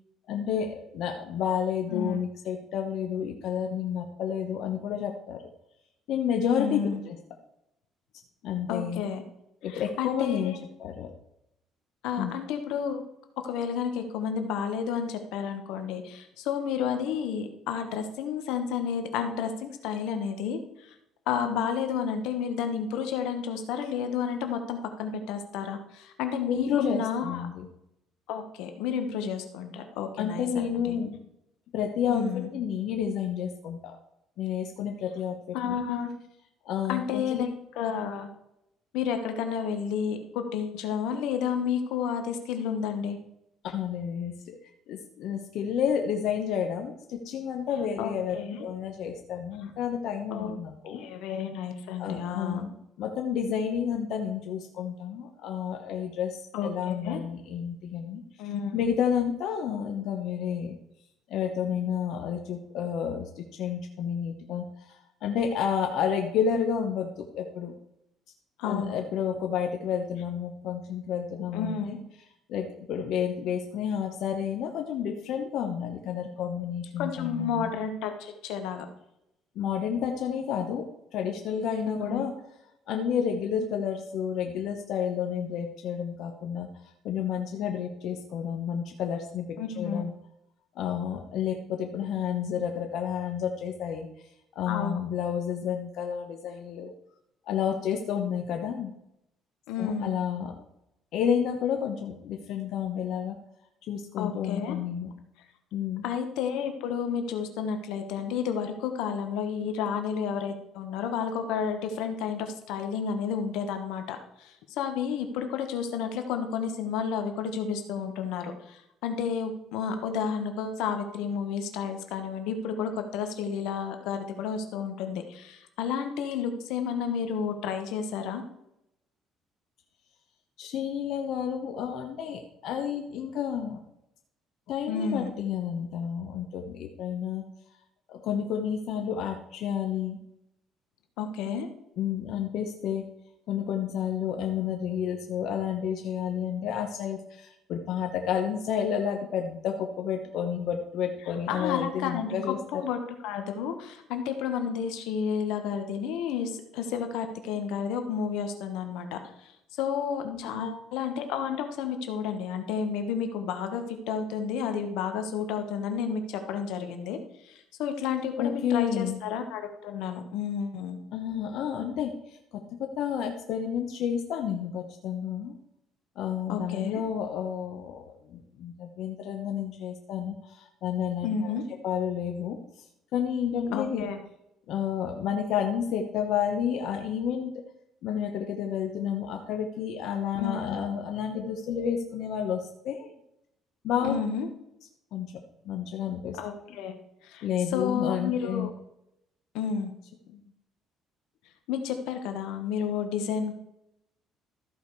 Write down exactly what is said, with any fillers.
అంటే న బాలేదు, హ్మ్. నీకు సెట్ అవ్వలేదు, ఈ కలర్ నీకు నప్పలేదు అని కూడా చెప్తారు. నేను మెజారిటీ హుహు. పిక్ చేస్తా. అంటే ఓకే. ఇప్పుడు ఎక్కువ అంటే మంది ఏం చెప్పారు ఆ! హ్మ్. అంటే ఇప్పుడు ఒకవేళ గనక ఎక్కువ మంది బాలేదు అని చెప్పారనుకోండి. సో, మీరు అది ఆ డ్రెస్సింగ్ సెన్స్ అనేది ఆ డ్రెస్సింగ్ స్టైల్ అనేది ఆహ్, బాలేదు అనంటే మీరు దాన్ని ఇంప్రూవ్ చేయడానికి చూస్తారా? లేదు అనంటే మొత్తం పక్కన పెట్టేస్తారా? అంటే ఇంప్రూవ్ మీకున్న చేస్తానండి. ఓకే. మీరు ఇంప్రూవ్ చేసుకుంటారు. ఓకే. అంటే నైస్ నేను అండి. ప్రతి హ్మ్. ఔట్‌ఫిట్‌ని నేనే డిజైన్ చేసుకుంటా. నేనేసుకునే ప్రతి ఔట్‌ఫిట్‌ని. ఆహా! ఆహ్, అంటే యాక్చువల్లీ లైక్ మీరెక్కడికన్నా వెళ్లి కుట్టించడమా? లేదా మీకు అది స్కిల్ ఉందండి? అహా! లేదు. స్ స్ స్కిల్లే డిజైన్ చేయడం. స్టిచ్చింగ్ అంతా వేరే ఓకే. ఎవరితో అయినా చేయిస్తాను. ఇంకా అంత టైం ఉండదు నాకు. ఓకే. వెరీ నైస్ ఆ! అండి. ఆ! ఆ! మొత్తం డిజైనింగ్ అంతా నేను చూసుకుంటా. ఆహ్, ఈ డ్రెస్ ఎలా ఓకే. ఉండాలి? ఏంటి? అని. హ్మ్. మిగతాదంతా ఇంకా వేరే ఎవరితోనైనా అది చు ఆహ్, స్టిచ్ చేయించుకొని నీట్‌గా అంటే ఆహ్, రెగ్యులర్‌గా ఉండొద్దు ఎప్పుడు. ఆహ్, అవును. ఎప్పుడో ఒక బయటకి వెళ్తున్నాము, ఒక ఫంక్షన్‌కి వెళ్తున్నాము హ్మ్. అంటే లైక్ ఇప్పుడు వే వేసుకునే హాఫ్ సారీ అయినా కొంచెం డిఫరెంట్‌గా ఉండాలి. కలర్ కాంబినేషన్స్ కొంచెం అయినా మోడర్న్ టచ్ ఇచ్చేలాగా. మోడర్న్ టచ్ అని కాదు. ట్రెడిషనల్‌గా అయినా గూడా హ్మ్. అన్ని రెగ్యులర్ కలర్స్, రెగ్యులర్ స్టైల్‌లోనే డ్రేప్ చేయడం కాకుండా, కొంచెం మంచిగా డ్రేప్ చేసుకోవడం, మంచి కలర్స్‌ని పిక్ హ్మ్. చేయడం. ఆహ్, లేకపోతే ఇప్పుడు హ్యాండ్స్ రకరకాల హ్యాండ్స్ వచ్చేసాయి. ఆహ్, అవును. బ్లౌజెస్ వెనకాల డిజైన్‌లు అలా వచ్చేస్తూ ఉన్నాయి కదా! సో, హ్మ్. అలా ఏదైనా కూడా కొంచెం డిఫరెంట్‌గా ఉండేలాగా చూసుకుంటూ ఓకే. ఉంటాను నేను. హ్మ్. అయితే ఇప్పుడు మీరు చూస్తున్నట్లయితే అండి, ఇదివరకు కాలంలో ఈ రాణిలు ఎవరైతే ఉన్నారో వాళ్ళకొక డిఫరెంట్ కైండ్ ఆఫ్ స్టైలింగ్ అనేది ఉండేదనమాట. సో, అవి ఇప్పుడు కూడా చూస్తున్నట్లే కొన్ని కొన్ని సినిమాల్లో అవి కూడా చూపిస్తూ ఉంటున్నారు. అంటే ఆహ్, ఉదాహరణకు 'సావిత్రి' మూవీ స్టైల్స్ కానివ్వండి, ఇప్పుడు కూడా కొత్తగా 'శ్రీలీల' గారిది కూడా వస్తూ ఉంటుంది. అలాంటి లుక్స్ ఏమన్నా మీరు ట్రై చేశారా? శ్రీలీల గారు ఆహ్, అంటే అది ఇంకా టైంని హ్మ్. బట్టి అదంతా ఉంటుంది. ఎప్పుడైనా కొన్ని కొన్ని సార్లు యాక్ట్ చేయాలి ఓకే. హ్మ్. అనిపిస్తే కొన్ని కొన్ని సార్లు ఏమైనా రీల్స్ అలాంటివి చేయాలి అంటే ఆ స్టైల్స్ ఇప్పుడు పాతకాలం స్టైల్‌లో లాగా పెద్ద కొప్పు పెట్టుకొని, బొట్టు పెట్టుకొని అహా! అలా అలా వెళ్తే కాదండి. వింతగా కొప్పు, చూస్తారు. బొట్టు కాదు. అంటే ఇప్పుడు మనది 'శ్రీలీల' గారిదిని సి 'శివకార్తికేయన్' గారిది ఒక మూవీ వస్తుందనమాట. సో, హుహు. చాలా అంటే ఆహ్, అంటే ఒకసారి మీరు చూడండి. అంటే మేబీ మీకు బాగా ఫిట్ అవుతుంది. అది బాగా సూట్ అవుతుందని నేను మీకు చెప్పడం జరిగింది. సో, ఇట్లాంటివి కూడా మీరు ఓకే. ట్రై చేస్తారా అని అడుగుతున్నాను. హ్మ్. ఆహా! ఆ! అంటే కొత్త కొత్త ఎక్స్‌పెరిమెంట్స్ చేస్తా నేను ఖచ్చితంగా. ఆహ్, ఓకే. దానిలో ఆహ్, అభ్యంతరంగా నేను చేస్తాను. దానిలో ఎలాంటి హుహు. ఆక్షేపాలు లేవు. కానీ ఏంటంటే ఓకే. ఆహ్, మనకి అన్నీ సెట్ అవ్వాలి. ఆ ఈవెంట్ మనం ఎక్కడికైతే వెళ్తున్నామో అక్కడికి అలా హ్మ్. ఆహ్, అలాంటి దుస్తులు వేసుకునే వాళ్ళొస్తే బావుంటుంది. హుహు. కొంచెం మంచిగా అనిపిస్తుంది. ఓకే. సో, లేదు అంటే మీరు హ్మ్. చెప్పండి. మీరు చెప్పారు కదా! మీరు డిజైన్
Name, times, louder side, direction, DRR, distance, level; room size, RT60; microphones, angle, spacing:
voice 1, 0.3-5.4 6.1-7.2 8.4-9.0 9.6-11.1 12.2-12.3 26.5-27.7 30.2-31.2 31.7-34.0 34.4-35.8 36.6-37.4 43.6-44.6 44.9-51.0 52.0-58.2 58.7-60.8 61.3-67.7 68.6-72.0 72.5-77.7 79.5-82.3 82.9-86.7 87.0-89.5 89.8-90.1 90.8-94.1 94.5-96.9 97.5-98.9 99.8-100.5 101.1-103.4 103.9-105.1 105.7-106.0 130.6-133.8 134.7-137.4 138.1-140.2 142.0-143.1 143.5-152.8 160.2-160.7 168.4-169.2 171.1-175.5 176.2-181.5 181.8-182.6 183.1-184.1 184.7-187.5 188.0-193.1 193.8-194.2 195.1-195.3 195.6-196.4 197.4-198.7 200.3-200.4, left 8 dB, 70° left, 3 dB, 1.1 m, -30 dB
voice 2, 6.6-7.0 8.7-9.2 9.7-10.6 12.0-13.0 13.4-20.9 21.3-27.5 28.3-30.9 32.1-32.5 35.5-36.1 36.9-38.3 38.9-43.2 48.0-48.6 50.3-50.6 50.9-52.6 56.5-57.2 58.4-58.8 68.6-68.9 71.5-72.0 77.0-78.9 81.9-82.2 89.6-90.0 94.7-95.0 99.7-100.1 104.2-104.8 106.0-128.4 134.9-135.3 141.2-141.7 151.5-152.3 152.7-159.5 159.8-167.2 167.4-171.0 176.5-177.0 181.2-181.6 183.7-184.2 190.4-190.8 194.0-194.5 196.3-196.9 197.2-197.5 197.7-198.7 199.5-199.9 201.7-203.5, left 7 dB, 85° left, 7 dB, 1.3 m, -31 dB
14.0 x 5.1 x 4.7 m, 0.83 s
cardioid pair, 110°, 0 cm